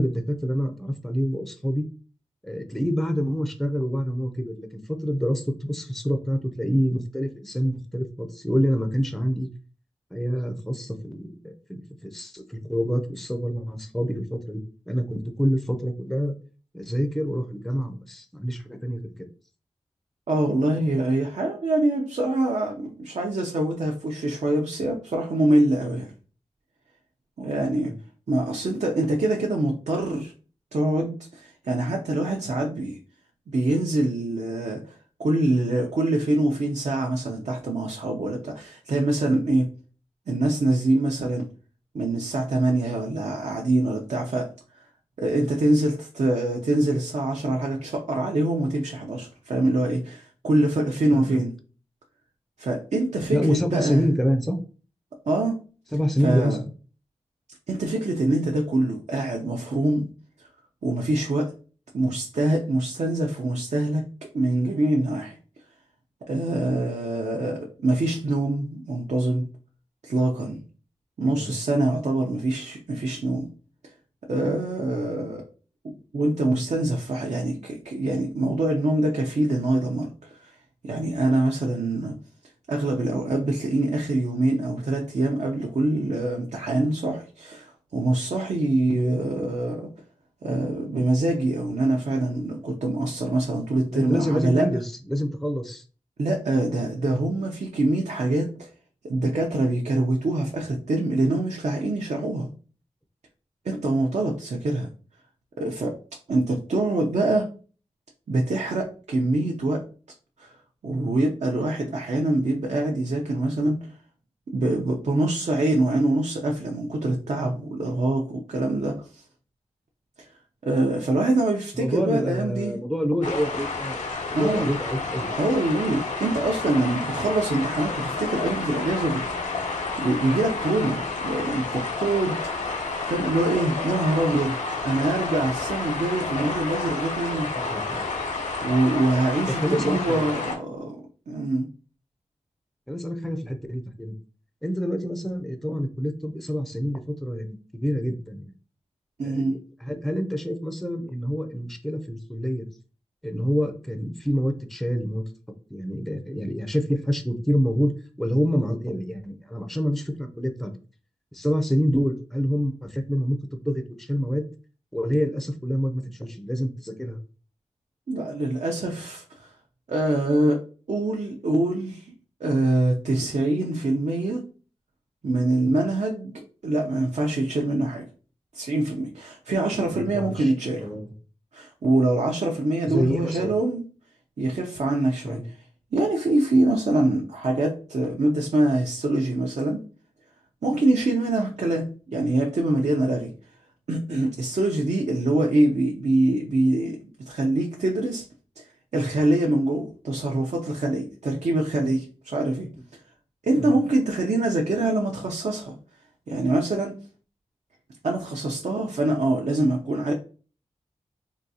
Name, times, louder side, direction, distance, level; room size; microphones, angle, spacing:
voice 1, 0.0-1.8 2.4-9.5 10.1-14.6 14.9-16.3 16.7-19.1 27.8-28.0 51.1-51.4 53.3-54.6 55.9-56.6 71.3-71.5 74.9-75.1 93.9-95.8 121.8-125.3 137.6-138.0 139.5-140.3 142.9-144.2 144.6-148.5 149.2-152.7 153.2-155.2 155.7-157.9 158.2-160.7 161.3-164.5 164.9-167.2 179.9-181.1 182.9-183.5 185.2-185.4 203.6-203.7, equal, ahead, 0.5 m, -27 dB
voice 2, 20.3-26.1 27.4-27.9 28.3-30.3 30.7-33.0 33.5-39.7 40.3-41.5 41.9-44.5 44.7-44.8 45.2-51.5 52.6-54.1 55.3-55.6 56.2-56.6 57.7-60.1 60.8-61.5 61.9-64.1 64.3-65.4 66.3-69.5 70.0-70.6 71.2-73.5 73.8-73.9 74.3-75.4 75.8-80.5 80.8-82.1 82.7-89.9 90.4-94.6 96.2-98.7 99.0-102.5 103.6-104.9 105.6-106.0 106.3-107.5 108.3-109.8 110.4-110.5 110.8-113.9 114.5-119.2 120.2-120.3 120.6-122.8 124.3-124.7 125.3-129.7 130.0-134.6 134.8-137.5 138.6-141.0 141.3-141.7 149.2-149.5 168.1-169.5 169.9-170.6 170.9-172.1 172.4-174.4 175.2-178.0 178.5-180.9 181.5-183.8 184.4-185.6 185.9-189.8 190.6-193.3 193.9-197.0 197.3-198.2 198.6-198.7 198.9-202.7 203.4-205.8 206.3-207.0 208.0-210.1, right 2 dB, 70° right, 0.6 m, -24 dB
sound 1, 123.2-140.6, left 3 dB, 90° left, 0.7 m, -30 dB
3.8 x 2.3 x 2.7 m
cardioid pair, 50°, 12 cm